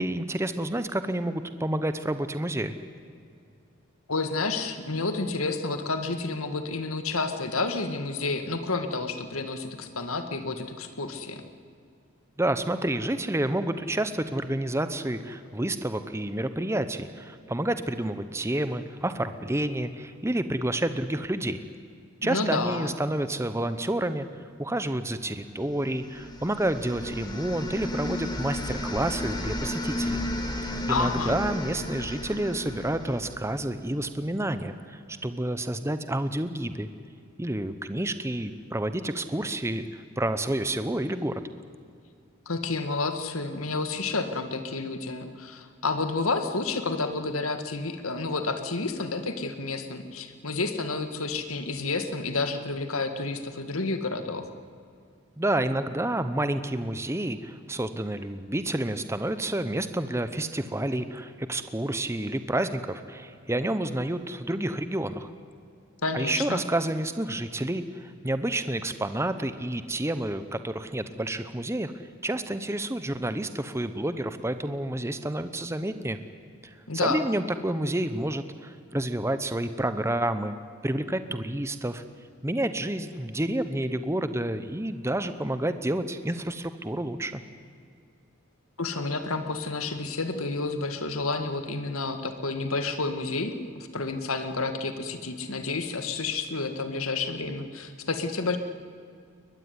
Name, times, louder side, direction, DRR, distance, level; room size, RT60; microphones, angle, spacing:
voice 1, 0.0-2.7 12.4-21.6 22.2-24.3 24.6-30.2 30.6-36.9 37.4-41.4 55.4-65.3 66.1-71.9 72.2-76.2 76.6-80.5 80.8-82.0 82.4-87.4, right 1 dB, 15° right, 11 dB, 0.9 m, -29 dB
voice 2, 4.1-11.4 22.2-22.9 30.9-31.4 42.5-54.5 66.0-66.6 76.9-77.2 88.8-98.6, left 3 dB, 80° left, 8 dB, 2.0 m, -30 dB
Shot Bearing, 25.8-33.8, left 1 dB, 20° left, 2.4 m, -34 dB
22.0 x 21.0 x 9.7 m, 2.3 s
head